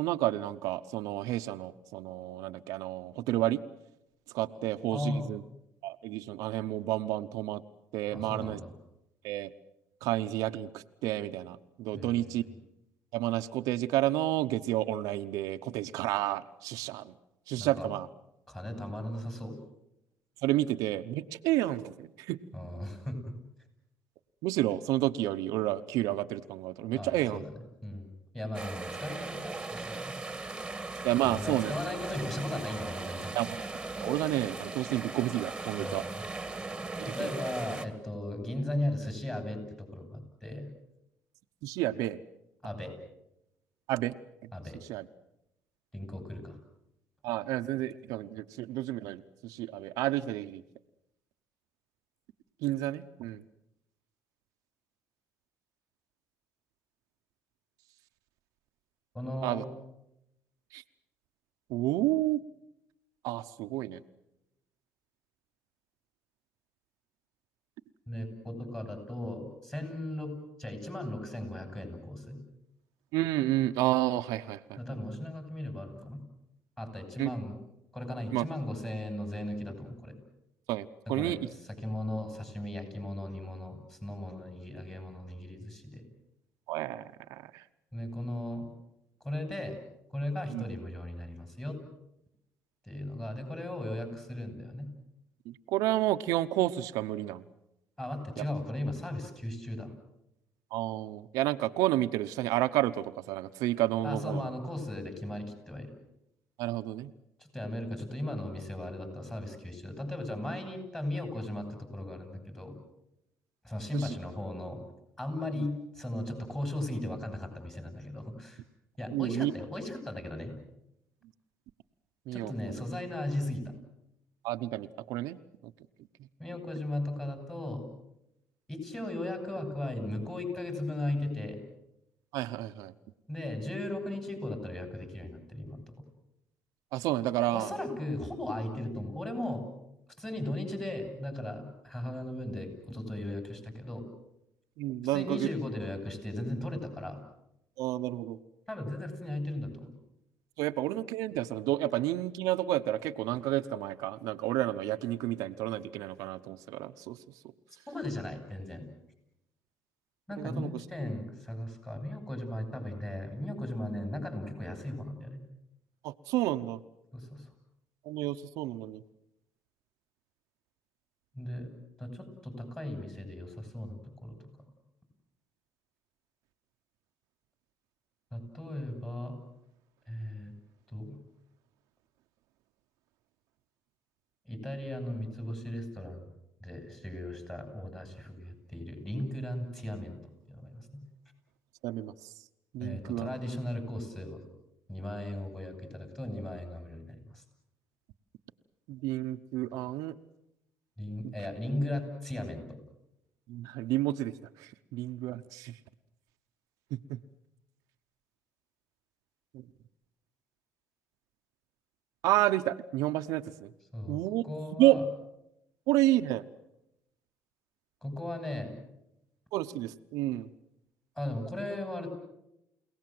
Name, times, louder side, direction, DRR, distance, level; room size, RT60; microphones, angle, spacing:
voice 1, 0.0-3.6 4.3-5.4 5.8-7.6 7.9-8.6 9.2-9.5 10.0-12.4 13.1-17.1 17.5-18.1 20.4-22.4 24.4-27.4 31.0-31.7 33.3-33.6 34.0-36.0 37.0-37.3 41.6-42.2 43.9-44.1 44.4-44.5 44.9-45.1 47.2-50.6 52.6-53.4 59.4-59.6 60.7-60.8 61.7-62.4 63.2-64.0 73.1-74.8 77.2-77.3 78.3-78.4 80.7-81.4 86.7-87.0 87.3-87.6 90.5-90.6 95.5-97.4 98.4-98.5 100.7-104.5 106.6-107.1 113.9-114.1 119.1-119.5 122.3-122.7 124.4-125.4 132.3-132.9 136.9-137.7 144.8-145.5 147.8-148.4 150.6-157.2 160.4-160.7 166.0-166.8 168.1-169.0 191.8-192.1 192.7-193.3 198.9-200.2 201.2-201.3 203.5-205.7 206.9-207.2 209.5-209.6 212.2-213.7 214.1-214.4 214.7-215.0 215.9-216.4 219.5-220.5, right 15 dB, 85° right, 8 dB, 0.8 m, -30 dB
voice 2, 4.9-5.3 8.1-8.7 11.9-12.5 17.6-17.9 18.5-19.6 22.5-23.2 26.9-27.5 27.8-30.2 31.2-33.4 35.8-36.1 37.0-40.7 42.6-42.9 44.5-44.8 45.9-46.6 59.1-59.7 68.1-72.4 74.8-76.2 76.8-77.6 77.9-80.1 81.1-81.5 81.8-86.1 87.9-88.7 89.2-89.8 90.1-91.8 92.8-94.9 98.0-99.9 104.0-105.9 107.4-112.8 113.6-114.8 115.2-118.6 119.0-120.6 122.3-123.7 126.4-127.8 128.7-131.6 133.3-135.8 137.4-139.7 140.2-144.0 145.0-147.2 148.7-149.9 157.9-158.9 160.3-165.4 167.1-167.5 171.3-171.7 172.0-174.3 178.3-179.3 180.1-180.5 180.9-181.2 184.5-186.2 186.6-190.2 190.5-191.0 192.8-194.4 194.9-197.4 201.0-202.8 213.9-214.2 214.4-215.0 218.0-218.8 221.2-222.1, left 1 dB, 10° left, 6 dB, 7.9 m, -37 dB
sound 1, 28.5-37.9, right 3 dB, 10° right, 2.1 m, -38 dB
30.0 x 18.0 x 7.7 m, 0.84 s
cardioid pair, 90°, 6 cm